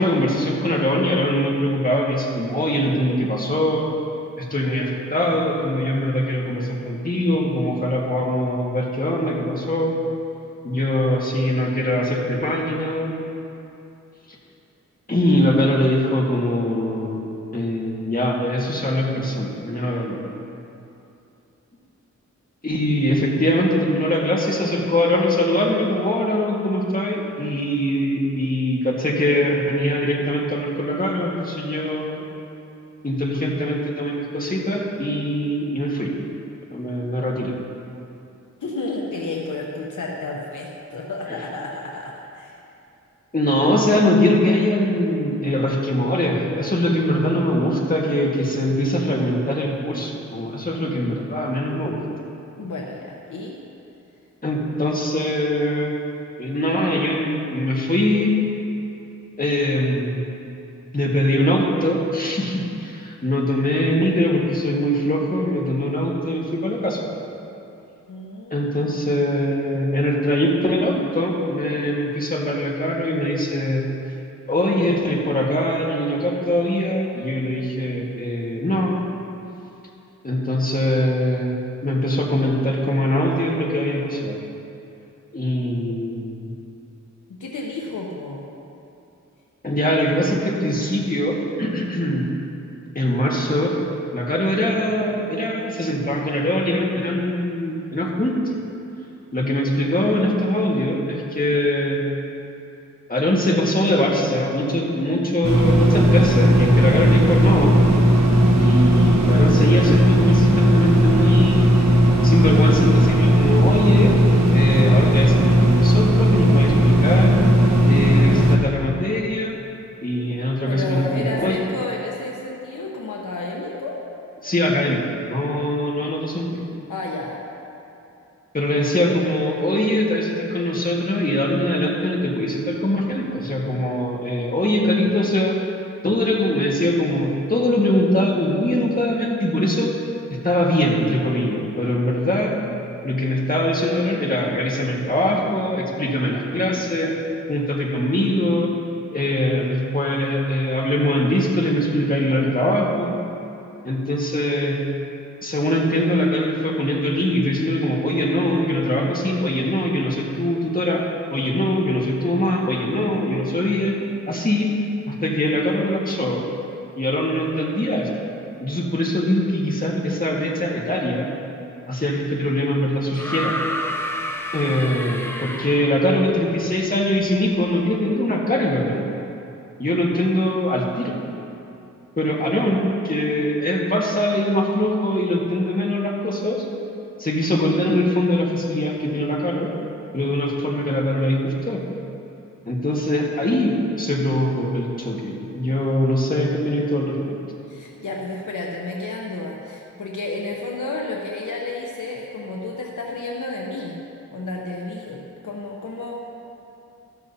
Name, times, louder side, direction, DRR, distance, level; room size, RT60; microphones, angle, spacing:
voice 1, 0.0-3.9 4.4-10.0 10.6-13.2 15.1-17.2 17.5-20.2 22.6-32.2 33.0-36.1 36.7-37.5 43.3-52.0 54.4-55.9 56.4-58.3 59.4-60.2 60.9-67.1 68.5-73.8 74.5-79.0 80.2-81.5 81.8-84.4 85.3-86.5 89.6-92.3 92.9-93.7 94.1-98.6 99.3-102.1 103.1-107.8 108.5-111.7 112.2-114.1 114.5-117.4 117.9-119.5 120.0-121.6 124.4-126.6 128.5-135.6 136.0-140.0 140.3-142.5 143.0-147.2 147.5-148.7 149.1-153.1 153.8-154.8 155.4-161.0 161.3-163.9 164.3-164.7 165.1-166.4 166.9-168.1 168.6-171.3 171.9-173.5 174.5-179.2 179.8-181.2 182.2-186.6 187.2-189.7 190.1-191.8 192.6-197.4, left 1 dB, 30° left, -2 dB, 1.8 m, -22 dB
voice 2, 38.6-42.6 52.6-53.6 68.1-69.1 87.3-88.5 120.7-124.0 126.9-127.4 197.6-204.0 204.3-206.2, left 2 dB, 85° left, -1 dB, 1.0 m, -31 dB
sound 1, 105.4-118.6, equal, 65° right, 1.3 m, -16 dB
sound 2, 173.1-176.2 177.5-177.6, left 1 dB, 10° left, 0.7 m, -29 dB
14.0 x 13.0 x 2.8 m, 2.7 s
wide cardioid pair, 95°, 30 cm